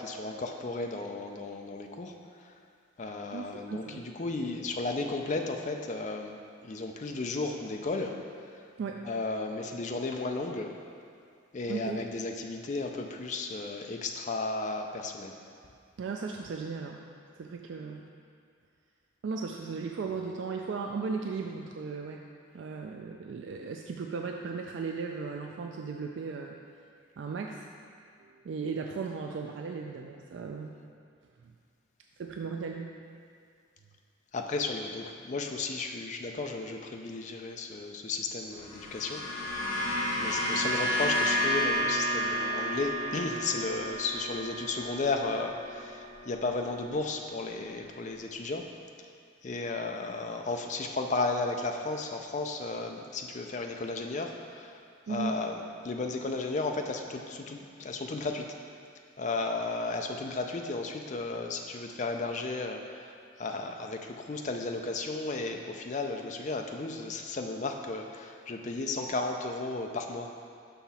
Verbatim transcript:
sont incorporés dans, dans- dans les cours. Euh, donc du coup, ils- sur l'année complète, en fait, euh, ils ont plus de jours d'école, Ouais. euh, mais c'est des journées moins longues et avec Ok. des activités un peu plus euh, extra personnelles. Ah, ça, je trouve ça génial, hein. C'est vrai que. Ah non, ça, je trouve ça- il faut avoir du temps, il faut un, un bon équilibre entre, euh, ouais, euh, ce qui peut permettre, permettre à l'élève, à l'enfant de se développer euh, un max et, et d'apprendre en temps parallèle, évidemment. Ça, euh, c'est primordial. Après, sur le, donc, moi je suis aussi, je suis, je suis d'accord, je, je privilégierais ce, ce système d'éducation, mais c'est le seul reproche que je fais au système anglais, c'est le, c'est sur les études secondaires, euh, il n'y a pas vraiment de bourse pour les, pour les étudiants. Et euh, en- si je prends le parallèle avec la France, en France, euh, si tu veux faire une école d'ingénieur, Mhm. euh, les bonnes écoles d'ingénieurs, en fait, elles sont toutes, sont toutes- elles sont toutes gratuites. Euh, elles sont toutes gratuites et ensuite, euh, si tu veux te faire héberger euh, à- avec le Crous, tu as les allocations et au final, je me souviens à Toulouse, ça, ça me marque, euh, je payais cent quarante euros par mois.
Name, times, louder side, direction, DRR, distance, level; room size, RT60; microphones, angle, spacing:
voice 1, 0.0-2.5 3.0-8.2 8.5-8.6 9.0-10.7 11.5-15.4 34.3-39.7 40.2-48.7 49.4-54.8 55.1-58.5 59.2-70.3, left 3 dB, 35° left, 3 dB, 0.4 m, -34 dB
voice 2, 3.7-4.0 8.8-9.1 11.7-12.1 16.0-17.0 17.4-18.1 19.2-22.2 22.5-26.6 27.2-27.6 28.2-30.8 31.4-31.5 32.2-32.9 55.1-55.4, right 4 dB, 65° right, 2 dB, 0.3 m, -36 dB
sound 1, 38.5-47.0, equal, 90° left, 1.2 m, -32 dB
5.9 x 5.6 x 4.2 m, 2.3 s
head